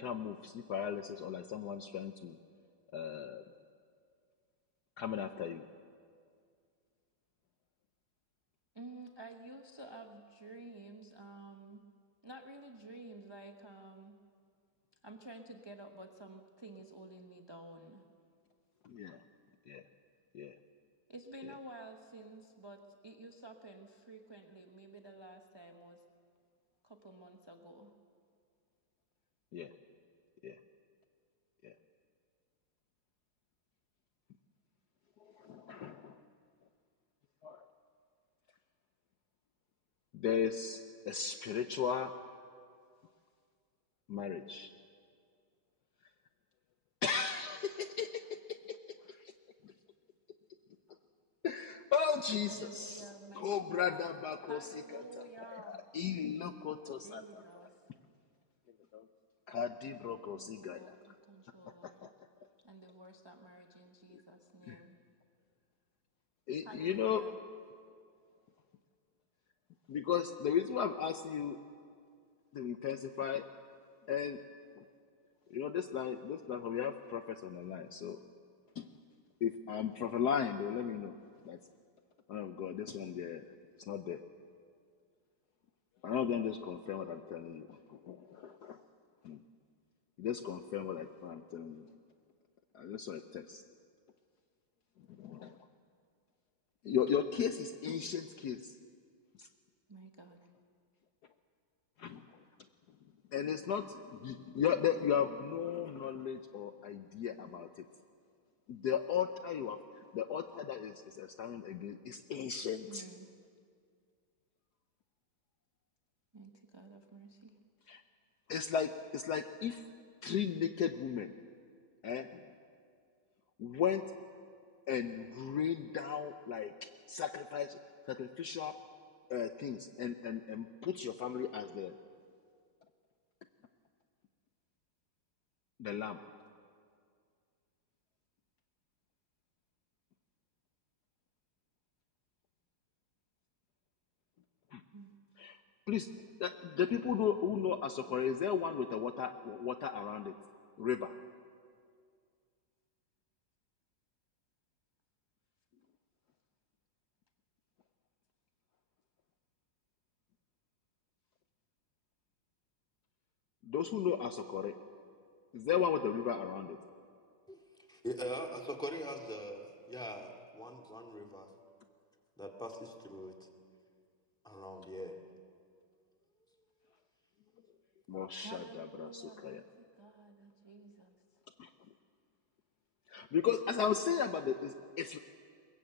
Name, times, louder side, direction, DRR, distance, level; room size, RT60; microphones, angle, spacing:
voice 1, 0.0-2.4 2.9-3.4 5.0-5.7 18.8-19.2 19.7-19.8 20.3-20.6 29.5-29.7 30.4-30.6 31.6-31.7 35.2-36.2 37.4-37.7 40.1-42.2 44.1-44.7 47.0-48.4 48.7-48.8 49.1-49.3 49.6-49.7 51.4-53.1 53.3-54.6 54.9-57.4 58.9-59.1 59.5-61.1 61.8-62.1 64.7-64.8 66.5-67.2 69.9-71.6 72.5-73.5 74.1-74.4 74.8-74.9 75.5-78.2 78.8-78.9 79.4-81.1 81.4-81.6 82.3-83.5 83.8-84.2 86.0-88.8 89.2-89.4 90.2-91.9 92.7-93.6 95.0-95.6 96.8-98.8 99.4-99.5 102.0-102.4 103.3-107.8 108.7-113.0 117.9-118.0 118.5-119.9 120.2-121.3 122.0-122.4 123.6-124.0 124.9-126.7 127.1-127.8 128.1-128.7 129.3-131.9 135.8-136.2 144.7-144.8 145.4-145.6 145.9-146.1 146.4-150.3 150.8-151.1 163.6-164.8 165.5-166.8 178.1-179.6 181.6-181.7 183.1-185.2, left 8 dB, 65° left, 8 dB, 1.1 m, -36 dB
voice 2, 8.7-11.9 12.2-14.2 15.0-18.0 21.1-26.0 26.8-27.9 52.5-54.1 54.4-55.8 57.0-57.8 60.3-62.1 62.6-65.0 66.6-67.4 99.9-100.5 112.9-113.3 116.3-117.6 144.9-145.1 178.4-181.1, right 2 dB, 20° right, 4 dB, 0.7 m, -52 dB
voice 3, 167.9-171.5 172.4-173.4 174.4-175.2, equal, ahead, 2 dB, 2.0 m, -43 dB
22.5 x 21.5 x 7.9 m, 2.2 s
omnidirectional pair, 2.2 m